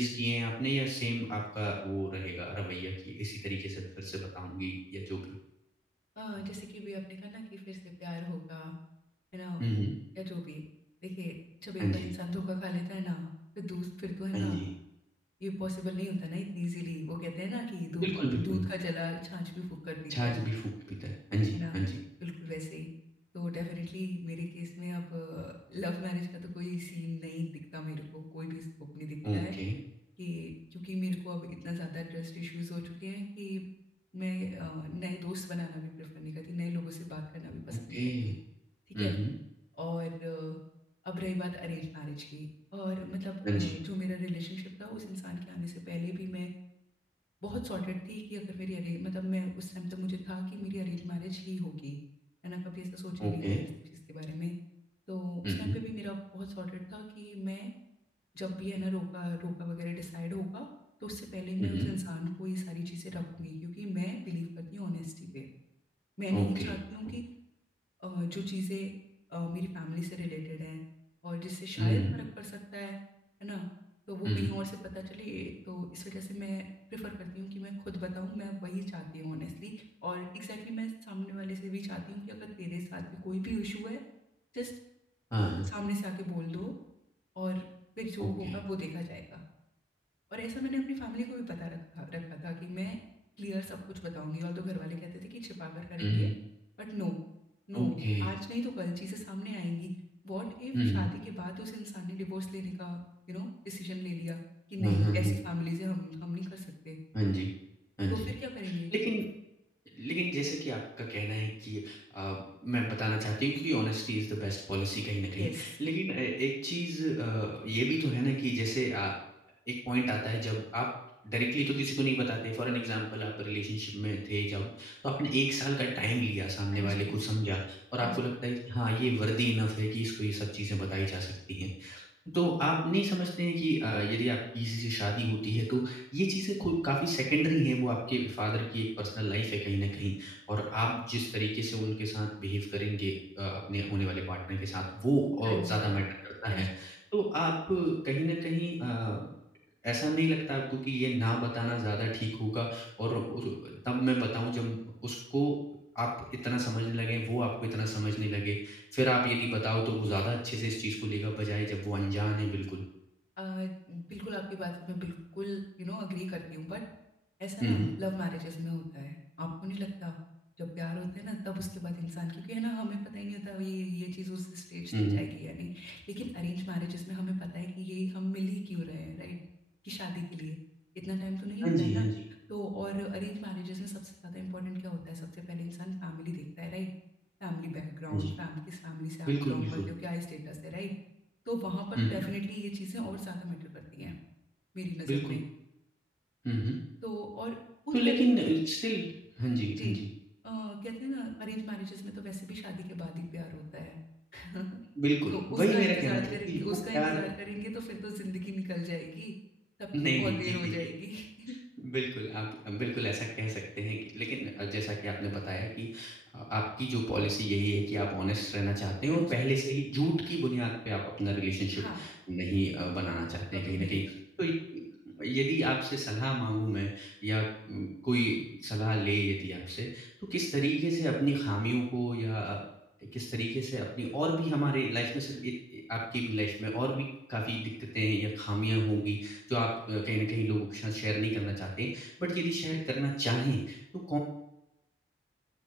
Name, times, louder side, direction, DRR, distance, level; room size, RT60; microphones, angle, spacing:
voice 1, 0.0-5.3 9.6-9.9 11.8-12.0 14.3-14.7 18.0-18.6 20.1-22.0 29.2-29.8 37.7-38.3 38.9-39.3 43.4-43.7 53.2-53.6 55.4-55.8 61.6-61.9 66.3-66.7 71.8-72.2 74.2-74.5 85.3-85.7 88.2-88.3 96.0-96.3 97.7-98.3 100.7-101.1 104.8-105.3 107.1-107.5 108.0-108.3 108.9-109.2 109.9-119.2 119.7-120.9 121.2-132.0 132.3-149.2 149.8-155.6 155.9-162.8 167.6-167.9 174.9-175.2 181.6-182.1 188.1-188.3 189.3-189.9 192.0-192.2 195.0-195.4 196.4-196.8 197.9-199.1 199.4-200.1 205.0-207.2 209.9-210.7 211.8-224.1 224.4-232.6 233.1-244.2, right 1 dB, 15° left, -5 dB, 2.6 m, -32 dB
voice 2, 6.2-8.7 9.3-9.6 10.2-10.6 11.0-11.3 11.6-13.3 13.6-14.6 15.4-20.4 21.5-21.8 22.2-22.9 23.3-28.6 28.9-29.5 30.2-33.6 34.1-38.0 39.0-39.1 39.8-40.6 41.0-46.5 47.4-52.0 52.4-53.7 54.1-54.5 55.1-57.7 58.3-60.7 61.0-65.4 66.2-67.2 68.0-68.9 69.3-70.8 71.2-73.0 73.4-73.7 74.1-76.6 76.9-84.0 84.5-84.7 85.7-86.7 87.3-87.6 88.0-89.4 90.3-93.0 93.4-96.3 96.8-97.2 97.7-99.9 100.2-103.0 103.3-104.4 104.7-107.0 108.1-108.9 115.4-115.9 126.7-127.1 128.0-128.2 145.4-146.0 146.5-146.6 163.4-166.8 167.4-170.1 170.6-179.4 179.8-180.6 181.0-182.0 182.5-185.2 185.5-186.9 187.4-190.9 191.4-194.1 194.7-195.4 197.0-197.6 197.9-198.1 199.8-199.9 200.4-204.0 204.3-204.8 205.3-209.3 210.1-211.6 219.1-219.3 221.7-222.0 223.5-224.0, left 1 dB, 55° left, -3 dB, 3.0 m, -38 dB
13.5 x 9.3 x 3.6 m, 0.84 s
head